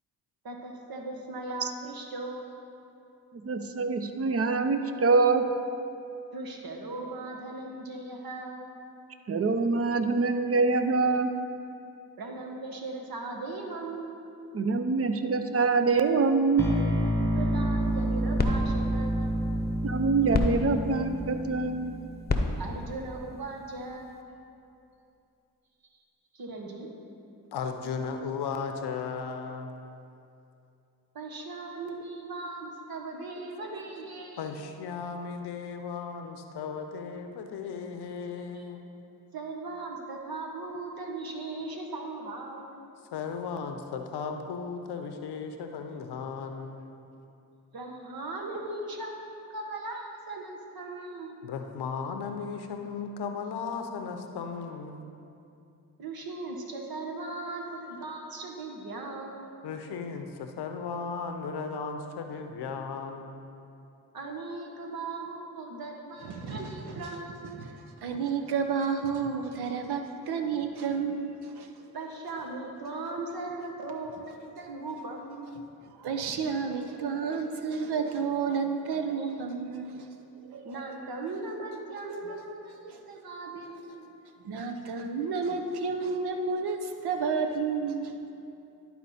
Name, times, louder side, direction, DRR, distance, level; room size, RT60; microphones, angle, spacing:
voice 1, 0.4-2.5 6.3-8.8 12.2-14.2 17.3-19.3 22.6-24.2 26.3-26.9 31.1-34.5 38.5-38.6 39.3-42.9 47.7-51.4 56.0-59.6 64.1-67.5 71.9-75.7 79.2-79.3 80.6-84.2, right 2 dB, 65° right, 1 dB, 1.2 m, -38 dB
voice 2, 3.4-5.4 9.3-11.3 14.5-16.7 19.8-22.1, right 4 dB, 40° right, 8 dB, 0.6 m, -25 dB
sound 1, 16.6-22.6, right 1 dB, 5° left, 1.2 m, -29 dB
sound 2, 17.8-24.2, left 2 dB, 25° left, 0.8 m, -34 dB
voice 3, 27.5-29.7 34.4-38.8 43.1-46.8 51.4-55.0 59.6-63.4, left 5 dB, 85° left, 5 dB, 0.7 m, -36 dB
voice 4, 66.2-66.7 67.6-67.7 68.0-71.7 75.9-80.1 80.4-80.8 82.8-83.0 84.4-88.3, right 5 dB, 85° right, 6 dB, 0.7 m, -31 dB
11.5 x 4.3 x 4.2 m, 2.7 s
cardioid pair, 45°, 38 cm